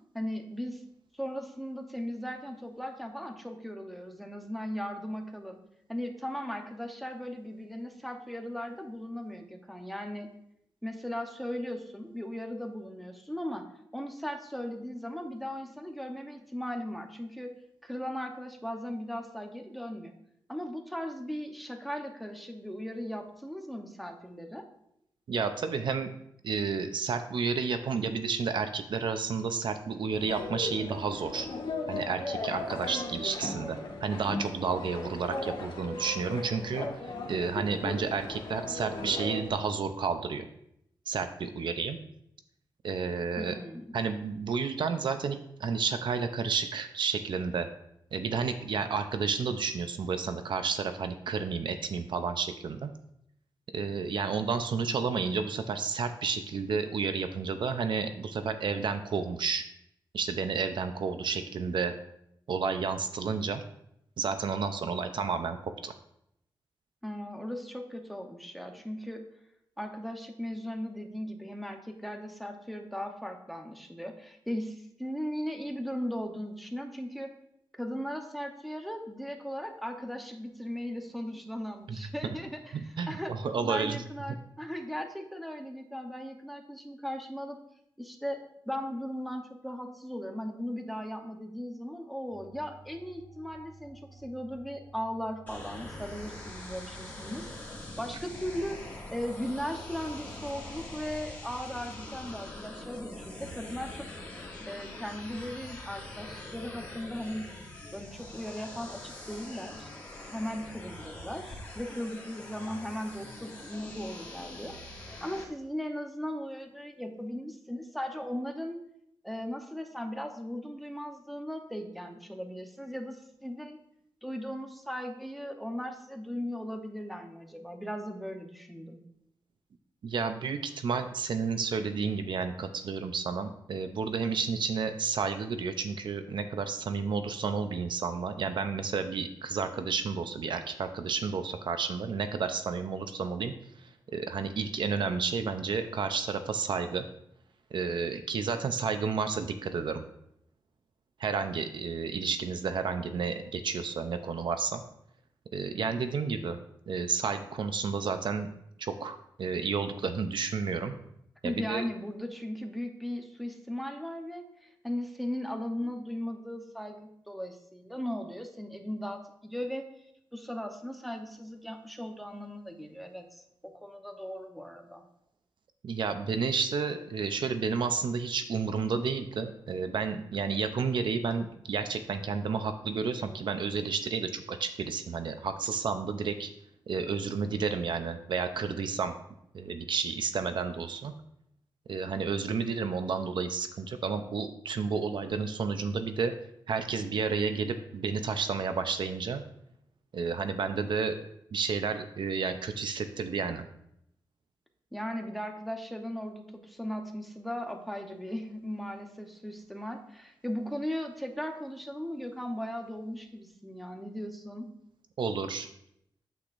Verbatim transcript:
Hani biz sonrasında temizlerken, toplarken falan çok yoruluyoruz. En azından yardıma kalın. Hani tamam, arkadaşlar böyle birbirlerine sert uyarılarda bulunamıyor Gökhan. Yani mesela söylüyorsun, bir uyarıda bulunuyorsun ama onu sert söylediğin zaman bir daha o insanı görmeme ihtimalim var. Çünkü kırılan arkadaş bazen bir daha asla geri dönmüyor. Ama bu tarz bir şakayla karışık bir uyarı yaptınız mı misafirlere? Ya tabii hem e, sert bir uyarı yapam ya bir de şimdi erkekler arasında sert bir uyarı yapma şeyi daha zor. Hani erkek arkadaşlık ilişkisinde. Hani daha çok dalgaya vurularak yapıldığını düşünüyorum. Çünkü e, hani bence erkekler sert bir şeyi daha zor kaldırıyor. Sert bir uyarıyı. Ee, Hmm. Hani bu yüzden zaten hani şakayla karışık şeklinde. E, bir de hani yani arkadaşını da düşünüyorsun bu esnada, karşı taraf hani kırmayayım etmeyeyim falan şeklinde. Ee, yani ondan sonuç alamayınca bu sefer sert bir şekilde uyarı yapınca da hani bu sefer evden kovmuş. İşte beni evden kovdu şeklinde olay yansıtılınca zaten ondan sonra olay tamamen koptu. Aa, orası çok kötü olmuş ya. Çünkü arkadaşlık mevzularında dediğin gibi hem erkeklerde sert uyarı daha farklı anlaşılıyor. Ya sizin yine iyi bir durumda olduğunu düşünüyorum. Çünkü kadınlara sert uyarı direkt olarak arkadaşlık bitirmeyle sonuçlanan bir şey. Ben Olabilir. yakın ar- gerçekten öyle Gökhan. Ben yakın arkadaşımı karşıma alıp işte ben bu durumdan çok rahatsız oluyorum. Hani bunu bir daha yapma dediğin zaman o ya en iyi ihtimalle seni çok seviyordur ve ağlar falan, sarılırsınız, barışırsınız. Başka türlü e, günler süren bir soğukluk ve ağır ağır biten bir arkadaşlığa dönüşüyor. Bir de kadınlar çok e, kendileri arkadaşlıkları hakkında hani böyle çok uyarı yapan açık değiller. Hemen kırılırlar ve kırıldıkları zaman hemen dostluğuna doğru ilerliyor. Ama siz yine en azından uyarı yapabilmişsiniz. Sadece onların e, nasıl desem biraz vurdum duymazlığına denk gelmiş olabilirsiniz. Ya da sizin duyduğunuz saygıyı onlar size duymuyor olabilirler mi acaba? Biraz da böyle düşündüm. Ya büyük ihtimal senin söylediğin gibi, yani katılıyorum sana. Ee, burada hem işin içine saygı giriyor çünkü ne kadar samimi olursan ol bir insanla. Yani ben mesela bir kız arkadaşım da olsa, bir erkek arkadaşım da olsa karşımda ne kadar samimi olursam olayım. e, hani ilk en önemli şey bence karşı tarafa saygı. Ee, ki zaten saygım varsa dikkat ederim. Herhangi e, ilişkimizde herhangi ne geçiyorsa, ne konu varsa. E, yani dediğim gibi e, saygı konusunda zaten çok e, iyi olduklarını düşünmüyorum. Ya bir de Yani burada çünkü büyük bir suistimal var ve hani senin alanına duymadığı saygı dolayısıyla ne oluyor? Senin evini dağıtıp gidiyor ve bu sana aslında saygısızlık yapmış olduğu anlamına da geliyor. Evet, o konuda doğru bu arada. ya beni işte e, şöyle, benim aslında hiç umurumda değildi. E, ben yani yapım gereği ben gerçekten kendimi haklı görüyorsam, ki ben öz eleştiriye de çok açık birisiyim. Hani haksızsam da direkt e, özrümü dilerim yani, veya kırdıysam e, bir kişiyi istemeden de olsa. E, hani özrümü dilerim, ondan dolayı sıkıntı yok, ama bu tüm bu olayların sonucunda bir de herkes bir araya gelip beni taşlamaya başlayınca e, hani bende de bir şeyler e, yani kötü hissettirdi yani. Yani bir de arkadaşlarının orada topu sana atması da apayrı bir maalesef suistimal. Ya bu konuyu tekrar konuşalım mı Gökhan? Bayağı dolmuş gibisin ya. Ne diyorsun? Olur.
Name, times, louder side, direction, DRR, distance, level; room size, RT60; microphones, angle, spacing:
voice 1, 0.1-0.8 1.2-5.6 5.9-10.3 10.8-13.7 13.9-17.5 17.8-20.1 20.5-24.6 43.4-44.0 67.0-69.2 69.8-77.3 77.7-87.6 88.0-97.5 98.0-98.8 99.1-104.1 104.6-107.5 107.9-109.9 110.3-114.8 115.2-118.8 119.2-123.8 124.2-129.0 161.4-169.9 170.3-175.0 204.9-214.7, equal, ahead, 4 dB, 0.9 m, -37 dB
voice 2, 25.3-26.1 26.4-31.5 31.9-40.5 41.1-42.0 42.8-43.5 43.9-47.7 48.1-52.9 53.7-59.6 60.1-61.9 62.5-63.6 64.2-65.9 81.9-82.0 82.7-84.0 130.0-143.5 143.8-147.1 147.7-150.0 151.2-154.8 155.5-156.6 156.9-158.5 158.8-160.9 161.4-161.8 175.8-186.5 186.9-189.1 189.5-191.1 191.9-196.3 196.7-199.4 200.1-201.2 201.5-203.6 215.2-215.7, right 5 dB, 70° right, 9 dB, 0.6 m, -31 dB
sound 1, 30.1-39.5, left 3 dB, 90° left, 1.6 m, -37 dB
sound 2, 92.3-102.3, right 2 dB, 60° left, 2.1 m, -54 dB
sound 3, 95.5-115.4, left 1 dB, 20° left, 1.9 m, -44 dB
8.8 x 8.0 x 2.6 m, 0.75 s
wide cardioid pair, 135°, 8 cm